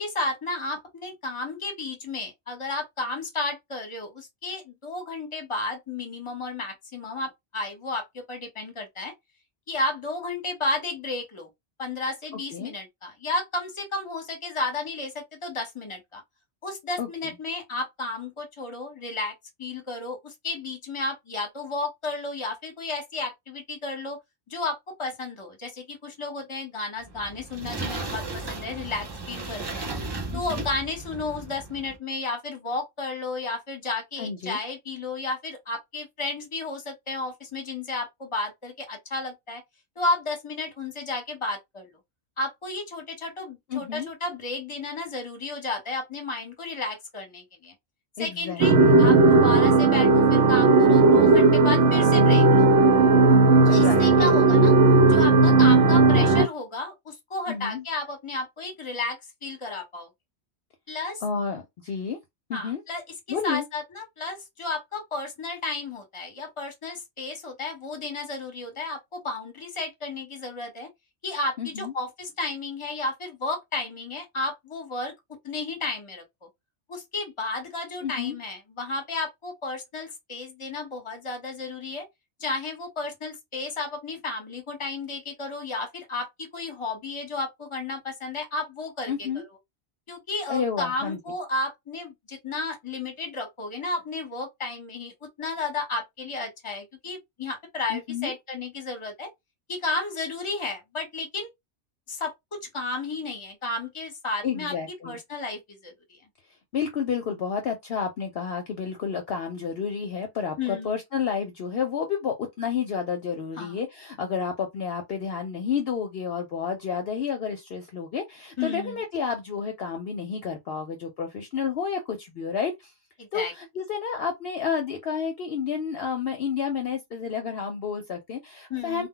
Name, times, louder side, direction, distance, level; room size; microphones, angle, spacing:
voice 1, 0.0-9.1 9.7-11.5 11.8-16.2 16.6-19.3 19.6-24.2 24.5-29.9 30.3-39.6 40.0-41.9 42.4-47.7 48.2-52.7 53.6-54.7 55.1-60.1 60.9-61.2 62.5-70.9 71.2-75.1 75.4-76.2 76.9-82.1 82.4-89.4 90.1-95.1 95.4-99.3 99.7-101.5 102.1-104.7 105.0-106.2 110.6-111.0 113.6-113.8 118.6-119.0 123.3-123.5 128.7-129.1, left 2 dB, 30° left, 0.9 m, -32 dB
sound 1, 27.0-32.0, right 2 dB, 30° right, 0.4 m, -35 dB
voice 2, 30.3-30.6 34.2-34.6 43.7-44.1 48.2-49.0 49.6-49.8 53.7-54.6 57.5-57.8 61.2-62.2 62.5-62.8 63.3-63.7 71.6-71.9 78.0-78.4 89.1-89.4 90.5-91.2 97.9-98.3 104.4-105.2 106.7-122.9 123.3-129.1, left 7 dB, 65° left, 0.7 m, -30 dB
sound 2, 48.6-56.5, right 3 dB, 85° right, 1.0 m, -16 dB
2.2 x 2.1 x 3.7 m
omnidirectional pair, 1.2 m